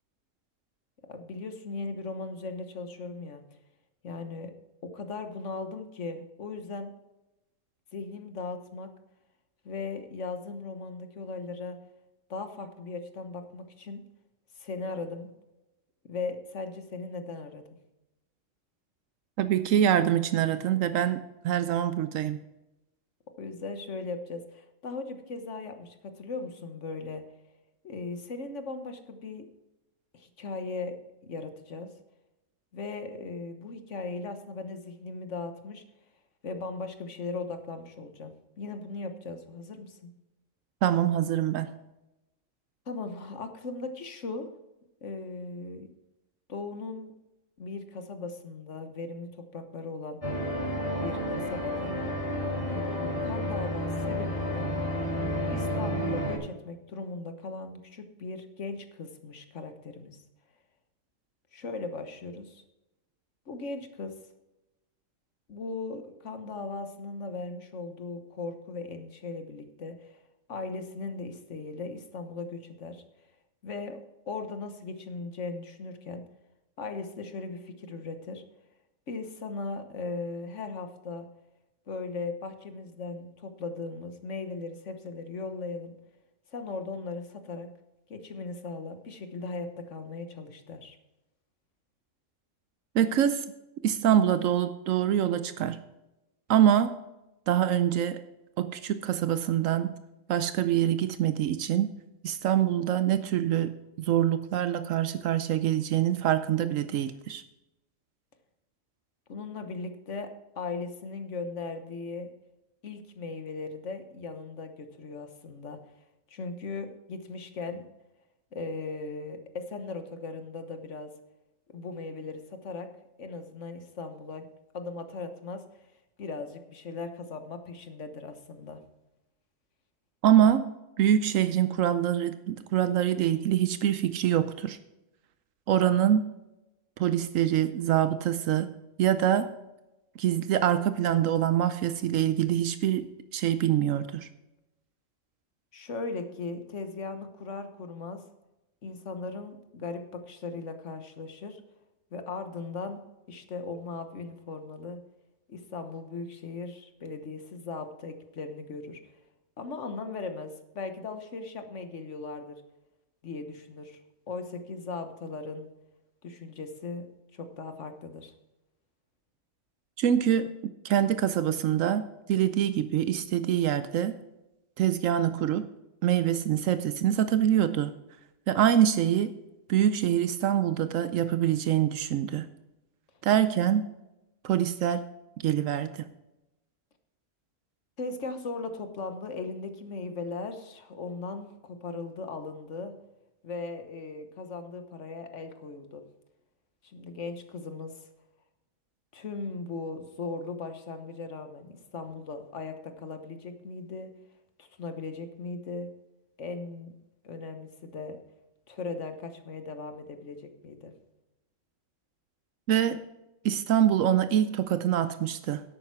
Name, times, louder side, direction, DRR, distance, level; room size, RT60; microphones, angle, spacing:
voice 1, 1.1-3.4 4.0-4.5 4.8-6.9 7.9-8.9 9.6-11.8 12.3-14.0 14.6-15.3 16.1-17.6 23.4-27.2 27.8-29.5 30.1-31.0 31.2-31.9 32.7-35.8 36.4-40.1 42.9-44.5 45.0-45.9 46.5-47.1 47.6-50.2 51.0-52.0 52.7-54.7 55.5-60.2 61.5-62.6 63.5-64.2 65.5-70.2 70.5-73.0 73.6-76.2 76.8-78.4 79.1-81.3 81.9-85.9 86.5-87.7 88.1-91.0 109.3-110.3 110.6-112.3 112.8-115.8 116.3-117.8 118.5-121.1 121.7-122.9 123.2-124.5 124.7-125.9 126.2-128.8 145.7-148.2 148.8-151.6 152.1-153.0 153.3-155.0 155.5-159.0 159.6-162.6 163.2-164.0 164.3-165.7 166.2-167.0 167.3-168.3 188.0-192.9 193.4-196.0 196.8-198.0 199.1-204.1 204.6-205.9 206.4-206.9 207.2-208.2 208.7-210.9, left 3 dB, 70° left, 7 dB, 1.5 m, -38 dB
voice 2, 19.4-22.4 40.8-41.7 92.9-93.5 93.8-95.8 96.5-97.0 97.5-98.2 98.6-99.9 100.3-101.9 102.2-107.4 130.2-134.8 135.7-136.3 137.0-138.7 139.0-139.5 140.2-144.3 170.0-172.0 172.3-174.2 174.8-175.7 176.0-177.9 178.5-179.3 179.7-182.5 183.2-183.9 184.4-185.1 185.4-186.1 212.7-213.0 213.4-215.6, right 10 dB, 80° right, 12 dB, 1.0 m, -25 dB
sound 1, 50.2-56.4, equal, 25° left, 2.1 m, -31 dB
10.5 x 8.7 x 4.7 m, 0.95 s
omnidirectional pair, 1.3 m